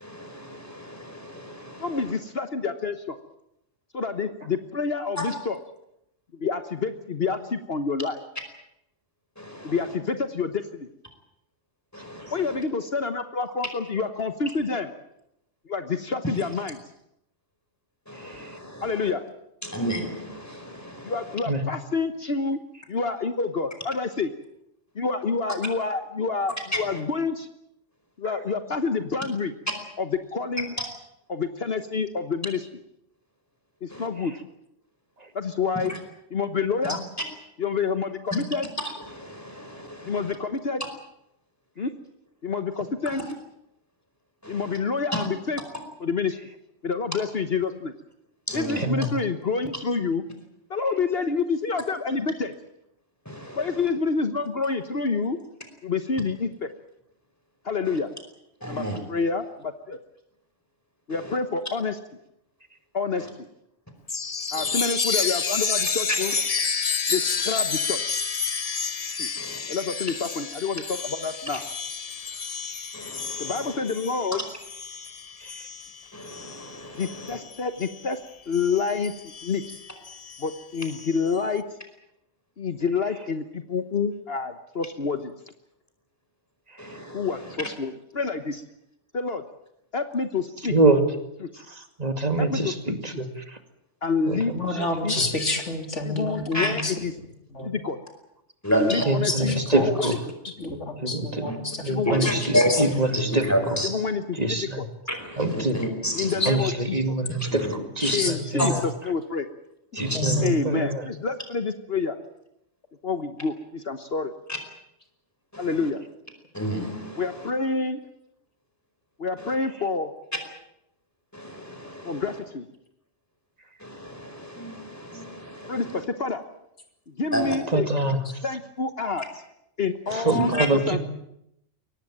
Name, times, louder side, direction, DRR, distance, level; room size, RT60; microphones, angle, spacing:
voice 1, 0.0-2.0 5.2-5.3 9.4-9.8 11.9-12.6 18.1-19.0 19.6-21.1 26.7-26.8 30.8-30.9 33.9-34.1 36.8-37.0 39.0-40.3 44.4-44.8 45.1-45.3 48.5-48.9 53.2-53.6 57.9-58.0 58.6-59.0 61.1-61.2 64.5-64.8 69.4-69.6 72.9-73.7 76.1-77.4 86.8-87.3 96.5-96.7 98.6-99.0 101.5-101.6 102.0-102.8 103.1-103.9 105.1-106.4 107.3-107.8 108.0-108.2 108.6-108.7 110.0-110.4 115.5-115.7 116.5-117.4 119.4-119.6 121.3-122.2 123.8-126.0 127.3-127.5 130.3-130.7, equal, 15° left, 5 dB, 5.0 m, -30 dB
voice 2, 1.8-3.2 3.9-5.6 6.3-8.2 9.6-10.9 12.3-14.9 15.7-16.8 18.8-19.2 21.0-22.6 22.9-24.3 24.9-27.5 28.2-29.5 30.0-30.8 31.3-32.7 33.8-34.3 35.3-35.9 36.3-37.0 37.6-38.7 40.0-40.8 41.8-41.9 42.4-43.2 44.5-45.6 46.0-46.4 46.8-47.9 48.5-50.2 50.7-52.5 53.5-55.4 55.8-56.7 57.6-58.1 58.7-60.0 61.1-62.0 62.9-63.5 64.5-66.3 67.1-68.1 69.2-69.3 69.7-71.6 73.4-74.4 76.9-78.2 78.5-79.1 79.4-79.8 80.4-81.6 82.6-85.3 87.1-88.6 89.1-89.4 89.9-90.7 91.4-91.6 92.4-93.2 94.0-95.1 96.0-97.1 97.6-98.0 98.7-100.2 101.9-102.3 102.8-102.9 103.8-104.9 106.1-107.1 108.1-109.5 110.4-112.2 113.0-114.3 115.6-116.0 117.1-118.0 119.2-120.1 122.0-122.7 125.7-126.4 127.1-127.9 128.4-129.4 129.8-131.0, left 4 dB, 55° left, 9 dB, 1.4 m, -28 dB
voice 3, 48.8-49.1 90.7-91.0 92.0-93.3 94.3-94.4 99.1-100.1 101.0-101.5 101.8-103.5 104.4-104.9 105.4-105.8 106.5-106.6 106.9-108.8 110.0-111.0 127.7-128.2 130.1-131.0, right 2 dB, 35° right, 7 dB, 2.5 m, -24 dB
Chime, 64.1-78.1 78.5-81.4, left 5 dB, 35° left, 1.0 m, -30 dB
voice 4, 94.5-97.0 97.5-97.8 98.9-100.1 100.4-102.9 106.4-106.5 108.0-108.4 110.1-110.8, left 2 dB, 75° left, 5 dB, 3.7 m, -29 dB
23.0 x 18.5 x 9.0 m, 0.78 s
omnidirectional pair, 1.3 m